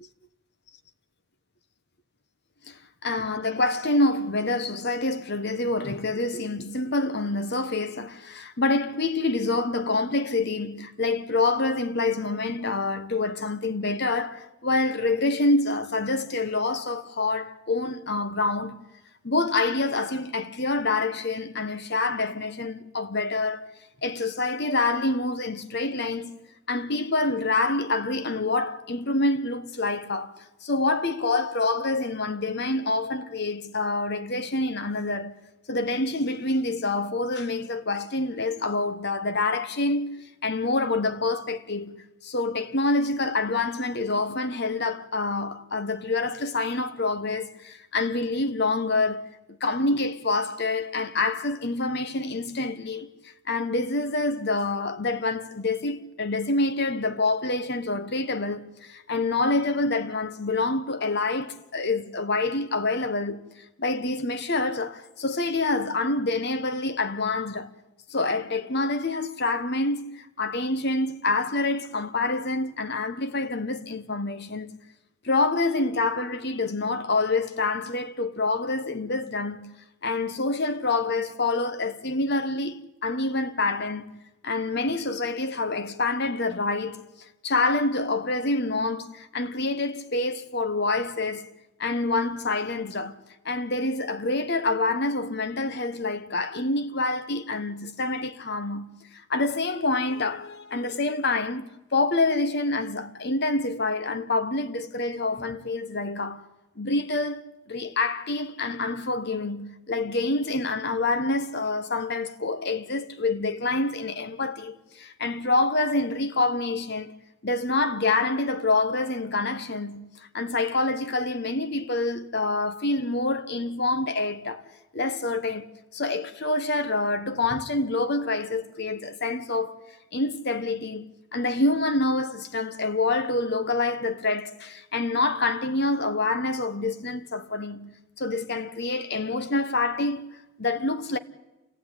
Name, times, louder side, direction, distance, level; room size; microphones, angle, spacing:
voice 1, 2.7-18.8 19.2-23.7 24.0-26.4 26.7-35.3 35.7-49.3 49.6-53.1 53.5-63.5 63.8-67.7 68.1-74.7 75.2-79.8 80.0-91.5 91.8-106.5 106.8-117.1 117.4-124.7 124.9-125.7 125.9-129.8 130.1-131.1 131.3-141.2, left 2 dB, 50° left, 1.2 m, -27 dB
28.5 x 16.0 x 9.8 m
head